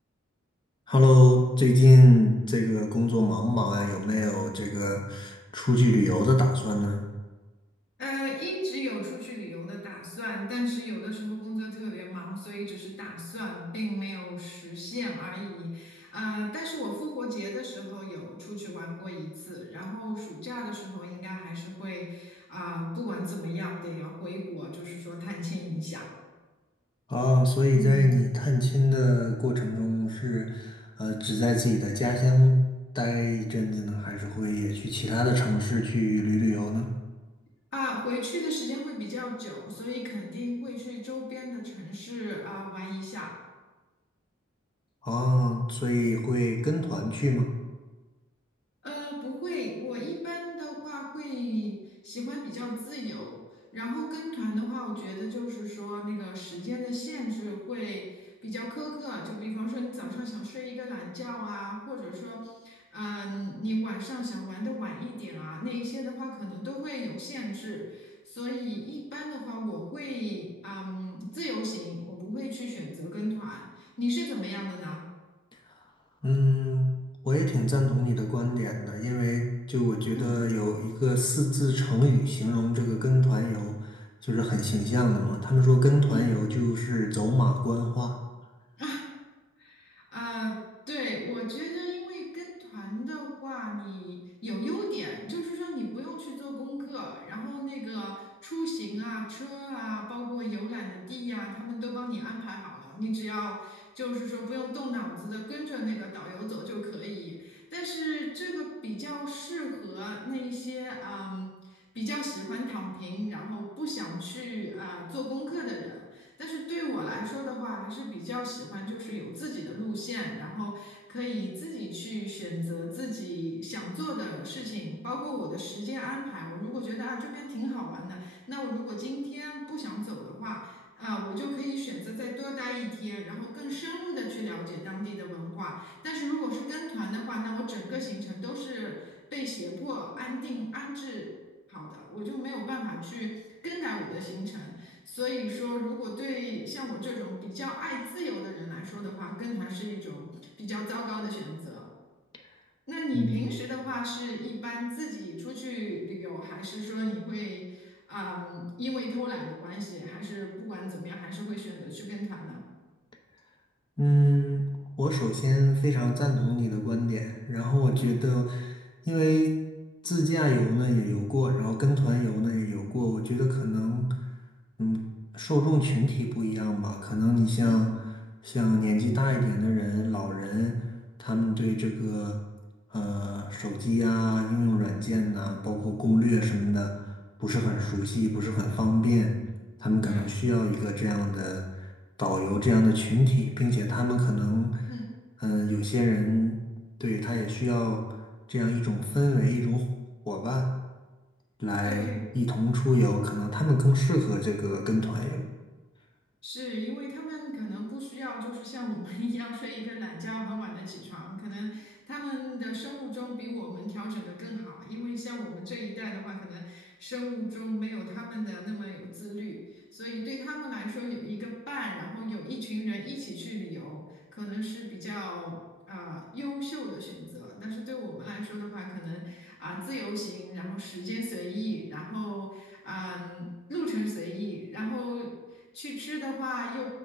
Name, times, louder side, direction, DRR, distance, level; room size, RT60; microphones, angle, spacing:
voice 1, 0.9-7.0 27.1-32.6 32.9-36.9 45.0-47.5 76.2-76.9 77.2-88.1 153.1-153.4 164.0-164.7 165.0-168.8 169.1-169.5 170.0-174.2 174.8-175.0 175.3-177.9 178.4-180.8 181.2-182.4 182.9-187.0 187.4-189.4 189.8-191.6 192.2-194.9 195.4-196.6 197.0-198.0 198.5-199.9 200.3-200.7 201.6-202.1 202.3-205.4, left 1 dB, 25° left, 3 dB, 0.7 m, -25 dB
voice 2, 8.0-26.1 27.7-28.1 37.7-43.3 48.8-53.4 53.7-75.0 80.1-80.4 86.1-86.3 88.8-89.1 89.6-90.6 90.9-141.3 141.7-150.3 150.6-151.9 152.9-162.6 167.9-168.2 177.6-177.8 190.0-190.3 194.9-195.0 201.8-202.3 206.4-225.6 225.9-236.9, left 1 dB, 60° left, -4 dB, 1.6 m, -36 dB
6.8 x 3.5 x 5.1 m, 1.2 s
head